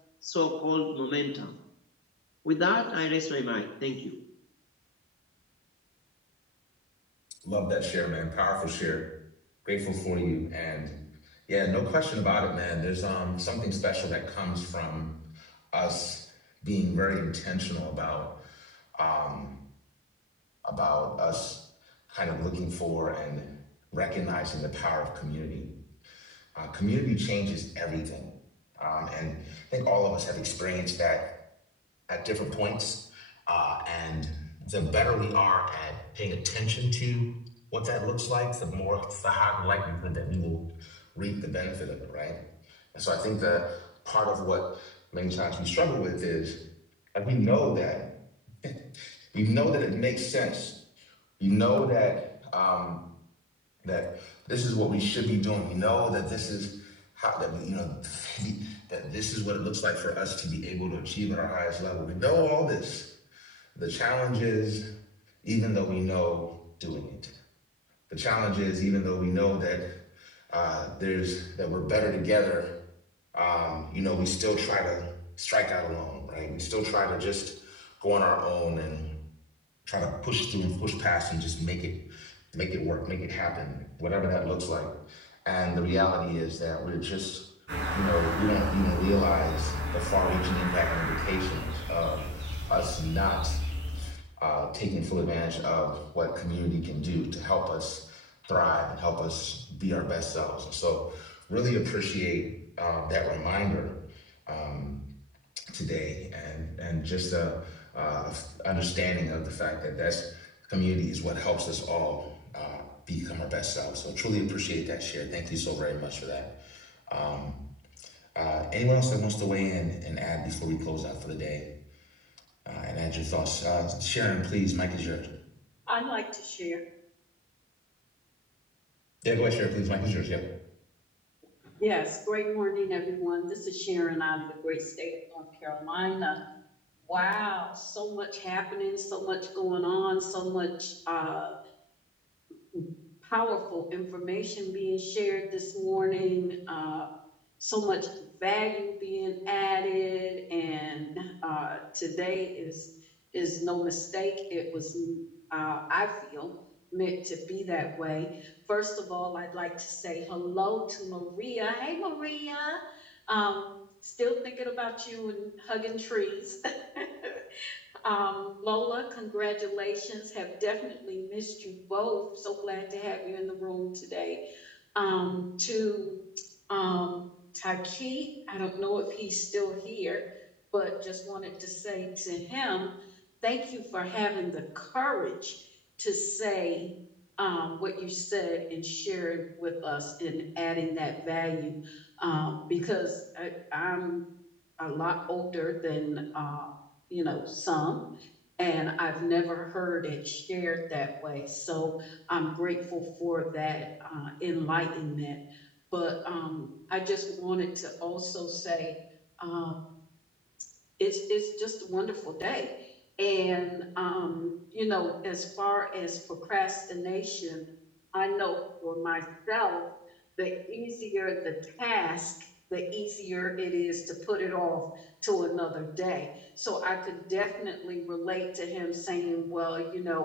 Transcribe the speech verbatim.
so-called momentum. With that, I raise my mic. Thank you. Love that share, man. Powerful share. Grateful for you. And yeah, no question about it, man. There's um something special that comes from us being very intentional about um about us kind of looking for and recognizing the power of community. Uh, community changes everything. Um, and I think all of us have experienced that at different points. Uh, and the better we are at paying attention to what that looks like, the more, the higher likelihood that we will reap the benefit of it, right? And so I think that part of what many times we struggle with is, and we know that, we know that it makes sense. You know that um, that this is what we should be doing. We know that this is how, that we, you know, that this is what it looks like for us to be able to achieve at our highest level. We know all this. The challenge is, even though we know doing it. The challenge is, even though we know that uh, there's that we're better together, um, you know, we still try to strike out alone, right? We still try to just go on our own and try to push through and push past and just make it, make it work, make it happen, whatever that looks like. And the reality is that we're just, you know, we don't even realize the far-reaching impact and implications of us not uh, taking full advantage of what community can do to help us thrive and help us be our best selves. And so really appreciate uh, that reminder um, today, and, and just a, uh, understanding of the fact that that's community is what helps us all uh, become our best selves. So truly appreciate that share. Thank you so very much for that. Um, uh, anyone else that wants to weigh in and add before we close out for the day? Uh, and add your thoughts. Uh, Sharon, please, Mike is yours. I'd like to share. Yeah, go ahead, Sharon, please. Mike is yours, yeah. Yes, great morning, everyone. This is Sharon out of the great state of North Carolina. Wow, so much happening, so much going on, so much uh, powerful information being shared this morning, uh, so much value being added, and uh, today is is no mistake. It was, uh, I feel, meant to be that way. First of all, I'd like to say hello to Maria. Hey, Maria. Um, still thinking about you and hugging trees. um, Lola, congratulations. Have definitely missed you both. So glad to have you in the room today. Um, to um, Taki, I don't know if he's still here, but just wanted to say to him, thank you for having the courage to say um, what you said and share it with us and adding that value, um, because I, I'm a lot older than, uh, you know, some, and I've never heard it shared that way. So I'm grateful for that uh, enlightenment. But um, I just wanted to also say um, it's, it's just a wonderful day. And, um, you know, as far as procrastination, I know for myself, the easier the task, the easier it is to put it off to another day. So I could definitely relate to him saying, well, you know,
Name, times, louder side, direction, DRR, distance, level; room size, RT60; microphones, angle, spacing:
voice 1, 0.2-1.6 2.4-4.1, left 3 dB, 80° left, 3 dB, 1.9 m, -29 dB
voice 2, 7.4-9.0 9.7-10.9 11.5-15.1 15.4-16.2 16.6-19.5 20.6-21.6 21.9-23.5 23.9-25.6 26.0-28.3 28.7-31.2 32.1-34.3 34.6-37.3 37.7-42.4 42.7-46.6 47.1-48.1 48.6-53.0 53.8-63.1 63.3-65.0 65.4-66.5 66.8-67.3 68.1-72.7 73.3-75.1 75.4-79.1 79.9-87.4 87.9-102.5 102.8-105.0 105.7-117.5 118.0-121.6 122.7-125.3 129.2-130.4, left 1 dB, 45° left, 1 dB, 5.2 m, -29 dB
sound 1, 87.7-94.1, equal, 80° right, 6.6 m, -32 dB
voice 3, 125.9-126.8 131.7-136.4 137.1-141.5 142.7-142.8 143.2-147.1 147.6-148.0 148.4-152.8 153.3-155.2 155.5-156.5 156.9-163.7 164.2-176.2 176.7-177.2 177.5-180.2 180.7-182.9 183.4-185.5 186.0-186.9 187.4-194.2 194.8-196.8 197.1-198.3 198.6-205.7 205.9-208.9 209.4-209.8 211.0-212.9 213.2-216.2 216.5-217.6 218.1-219.8 220.4-221.5 221.8-222.3 222.7-224.8 225.2-230.2, left 1 dB, 10° left, -3 dB, 3.4 m, -32 dB
25.5 x 11.0 x 5.1 m, 0.71 s
head